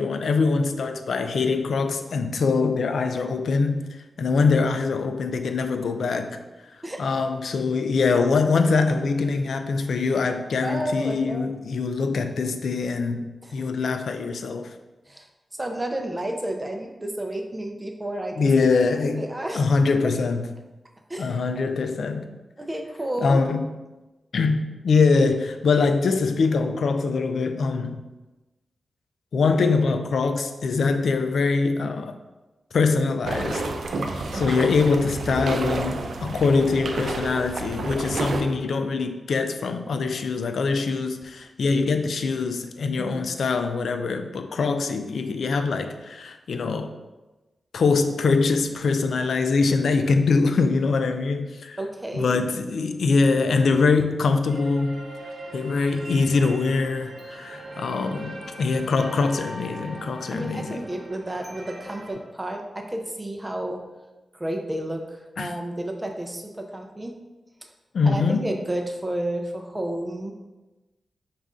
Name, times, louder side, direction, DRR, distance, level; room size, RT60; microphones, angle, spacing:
voice 1, 0.0-3.9 4.2-6.4 7.0-13.3 13.5-14.7 18.4-19.3 19.5-20.5 21.2-22.3 23.2-23.7 24.3-28.0 29.3-32.2 32.7-33.6 34.3-46.9 47.7-51.8 52.1-55.1 55.5-60.8 65.4-65.5 67.9-68.5, left 4 dB, 80° left, 8 dB, 0.3 m, -23 dB
voice 2, 10.6-11.5 13.4-13.6 15.1-15.3 15.6-18.5 19.2-19.7 21.1-21.4 22.6-23.4 34.3-34.6 43.0-43.3 51.8-52.4 60.3-63.8 64.3-67.1 68.1-70.3, right 1 dB, 15° right, 3 dB, 0.5 m, -31 dB
sound 1, 33.2-38.4, right 3 dB, 85° right, 0.4 m, -30 dB
sound 2, 54.5-62.1, right 1 dB, 45° right, 1.0 m, -40 dB
5.3 x 2.4 x 3.6 m, 1.1 s
wide cardioid pair, 135°, 0 cm